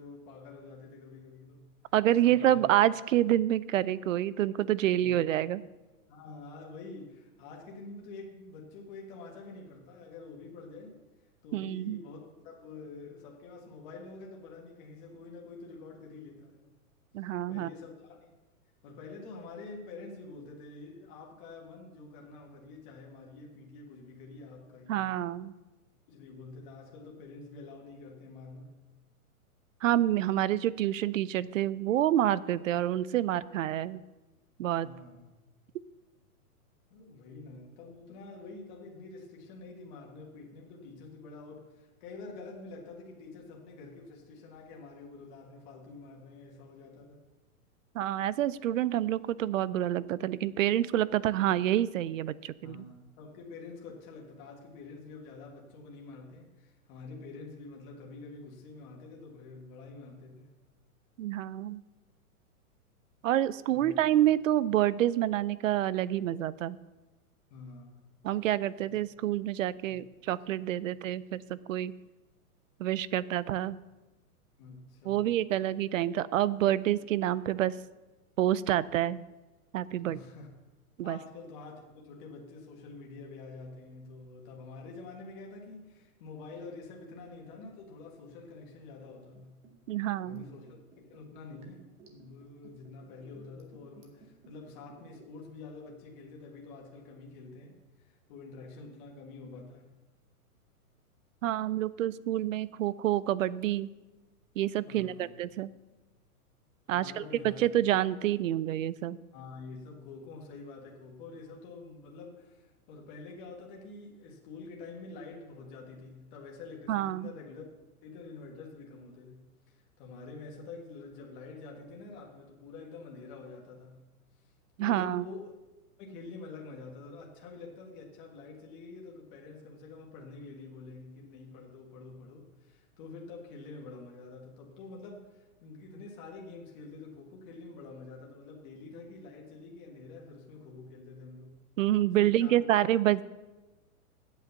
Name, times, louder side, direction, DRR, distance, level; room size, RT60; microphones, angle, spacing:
voice 1, 0.0-1.7 2.2-2.6 6.1-11.0 11.4-16.7 17.5-18.3 18.8-25.1 26.1-28.8 34.8-35.3 36.9-47.2 52.6-60.5 63.7-64.0 67.5-68.1 69.9-70.0 74.6-75.3 80.0-80.5 81.0-89.6 90.2-99.9 104.9-105.3 106.9-107.9 109.3-117.7 118.0-124.1 124.3-124.5 124.8-125.5 126.0-141.6 142.1-142.8, left 3 dB, 35° left, -1 dB, 1.6 m, -47 dB
voice 2, 1.9-5.6 11.5-12.0 17.1-17.7 24.9-25.5 29.8-34.0 34.6-34.9 47.9-52.8 61.2-61.8 63.2-66.8 68.2-71.9 72.8-73.8 75.1-77.7 78.4-79.2 79.7-80.2 81.0-81.2 89.9-90.4 101.4-103.9 104.6-105.7 106.9-109.2 116.9-117.3 124.8-125.2 141.8-143.2, right 12 dB, 60° right, 19 dB, 0.5 m, -28 dB
Liquid, 89.3-95.5 95.8-95.9, right 4 dB, 15° right, 0.8 m, -57 dB
8.3 x 7.5 x 6.9 m, 1.1 s
hypercardioid pair, 160°, 44 cm